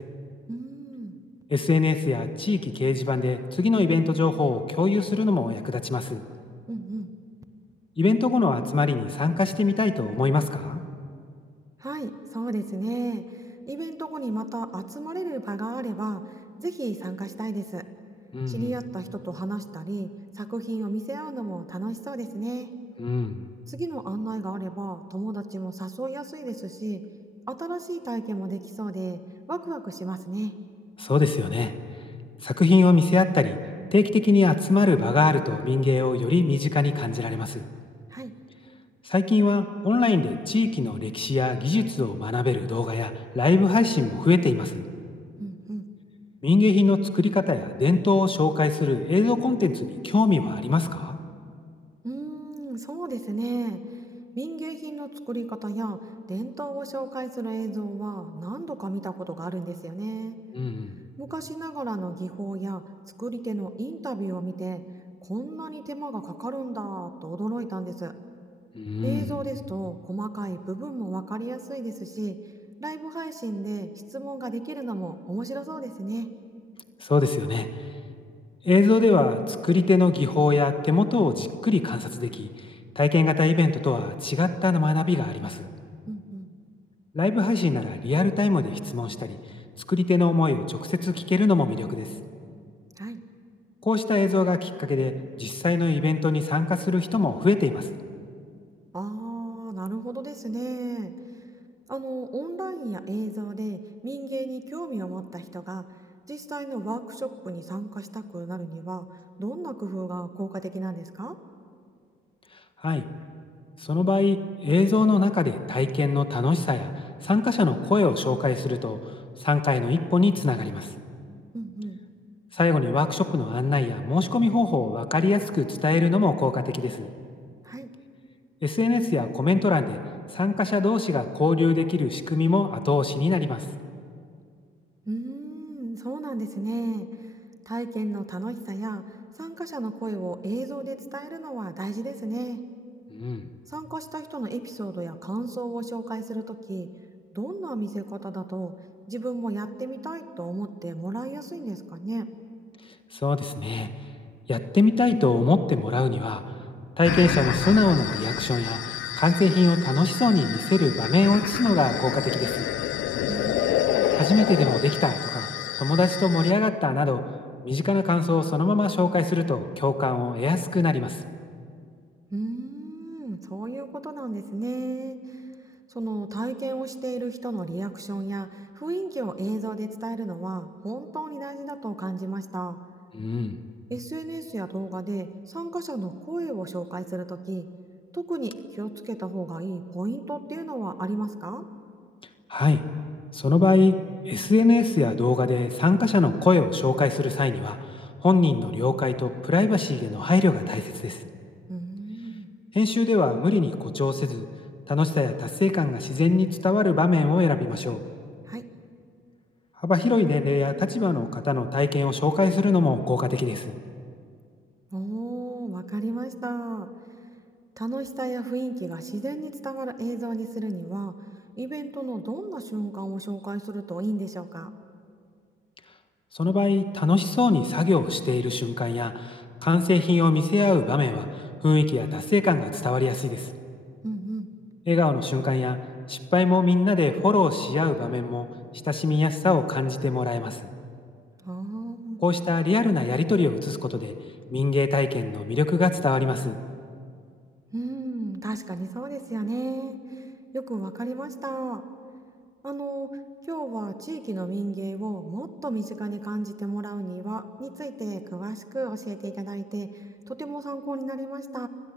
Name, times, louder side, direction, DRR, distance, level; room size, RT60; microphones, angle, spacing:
voice 1, 0.5-1.1 6.7-7.1 11.8-17.9 18.5-20.1 20.3-22.7 23.7-27.0 27.5-29.2 29.5-30.5 38.1-38.3 45.4-45.9 52.0-54.1 54.4-60.4 61.2-62.8 63.2-64.8 65.2-68.1 69.0-72.4 72.8-76.3 86.1-86.5 93.0-93.2 98.9-101.1 101.9-105.9 106.3-111.4 121.5-122.0 127.6-127.9 135.1-137.4 137.7-142.6 143.7-146.9 147.3-148.7 149.1-152.3 163.3-164.1 172.3-175.5 175.9-182.8 183.9-187.7 188.1-191.7 201.7-202.5 208.5-208.6 214.9-216.9 217.8-221.1 221.6-224.7 234.0-234.5 241.4-242.2 247.7-251.9 252.6-261.7, right 2 dB, 15° right, 8 dB, 1.8 m, -33 dB
voice 2, 1.5-6.2 8.0-10.8 18.3-18.7 23.0-23.4 31.0-31.7 32.4-33.6 33.9-37.6 39.0-44.8 46.4-51.2 60.5-61.0 68.7-69.3 77.0-77.7 78.6-85.7 87.1-89.4 89.9-92.1 93.8-95.1 95.4-97.9 112.8-113.0 113.8-120.9 122.5-127.1 128.6-130.0 130.3-133.7 143.1-143.5 153.1-153.9 154.5-156.4 157.0-162.7 164.1-165.5 165.8-167.2 167.6-171.2 183.1-183.6 192.5-192.8 193.3-194.0 194.2-201.2 202.7-204.4 204.9-208.0 209.8-213.7 226.3-233.5 234.9-235.8 236.1-238.5 238.8-240.6 242.2-244.1 244.5-246.6, left 3 dB, 25° left, 8 dB, 1.5 m, -23 dB
sound 1, 157.0-166.5, left 14 dB, 85° left, 0.7 m, -28 dB
29.0 x 20.5 x 9.0 m, 2.2 s
cardioid pair, 90°, 20 cm